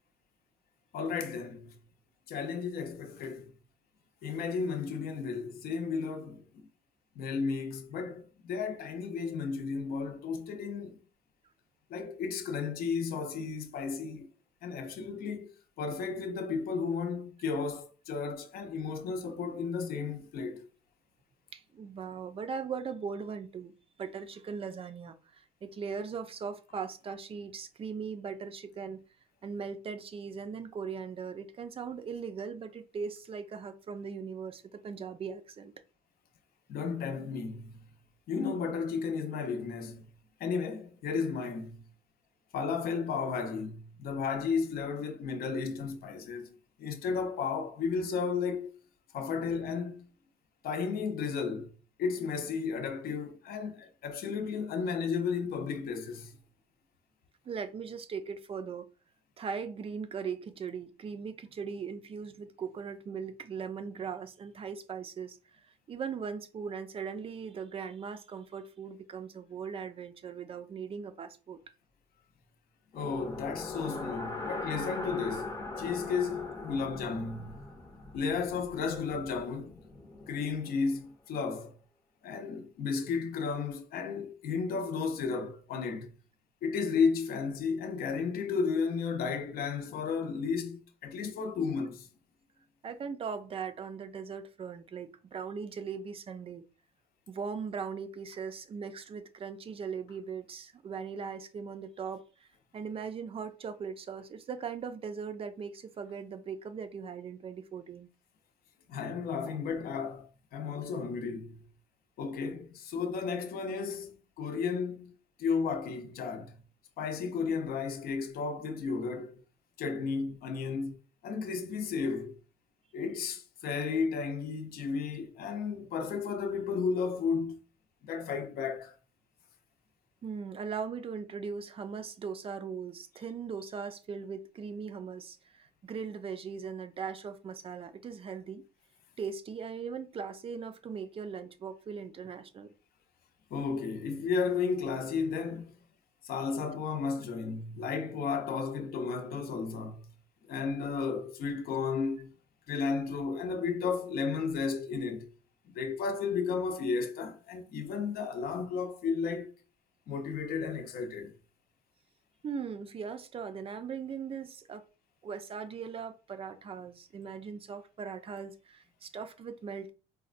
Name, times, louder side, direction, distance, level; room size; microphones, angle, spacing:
voice 1, 0.9-1.8 2.3-3.5 4.2-6.5 7.2-11.0 11.9-14.3 14.6-15.5 15.8-20.7 36.7-37.8 38.3-40.1 40.4-41.9 42.5-48.8 49.1-50.1 50.6-51.7 52.0-56.3 72.9-77.6 78.1-79.8 80.3-81.8 82.2-86.1 86.6-92.1 108.9-111.6 112.2-115.1 115.4-116.6 117.0-119.4 119.8-121.0 121.2-122.4 122.9-127.6 128.0-128.9 143.5-145.7 146.2-150.1 150.5-152.3 152.7-155.3 155.7-159.5 160.1-161.3, left 5 dB, 65° left, 0.6 m, -33 dB
voice 2, 21.5-23.7 24.0-29.0 29.4-35.7 57.5-58.9 59.4-65.4 65.9-71.6 92.8-96.6 97.3-102.5 102.7-108.1 130.2-138.6 139.2-142.7 162.4-164.8 165.2-169.9, right 6 dB, 35° right, 0.4 m, -39 dB
sound 1, 72.9-81.0, left 2 dB, 20° left, 0.7 m, -41 dB
4.1 x 2.2 x 2.4 m
cardioid pair, 110°, 17 cm